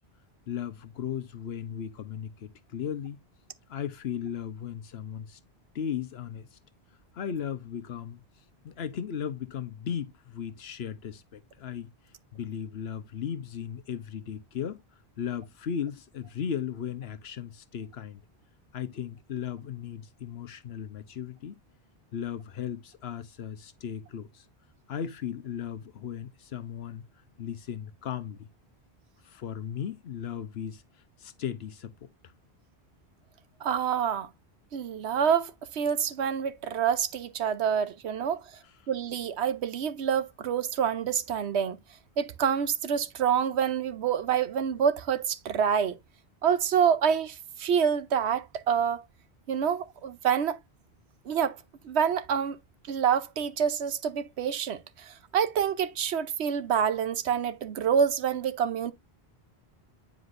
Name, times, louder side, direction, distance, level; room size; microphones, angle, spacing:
voice 1, 0.5-3.2 3.7-5.4 5.7-6.5 7.1-8.2 8.6-11.9 12.3-14.8 15.2-18.2 18.7-21.6 22.1-24.4 24.9-27.0 27.4-28.5 29.3-30.8 31.2-31.9, left 8 dB, 75° left, 1.0 m, -36 dB
voice 2, 33.6-34.3 34.7-38.4 38.9-41.8 42.2-46.0 46.4-49.0 49.5-50.6 51.3-51.6 51.8-52.6 52.9-58.9, right 8 dB, 90° right, 1.1 m, -27 dB
9.6 x 4.9 x 2.5 m
omnidirectional pair, 1.1 m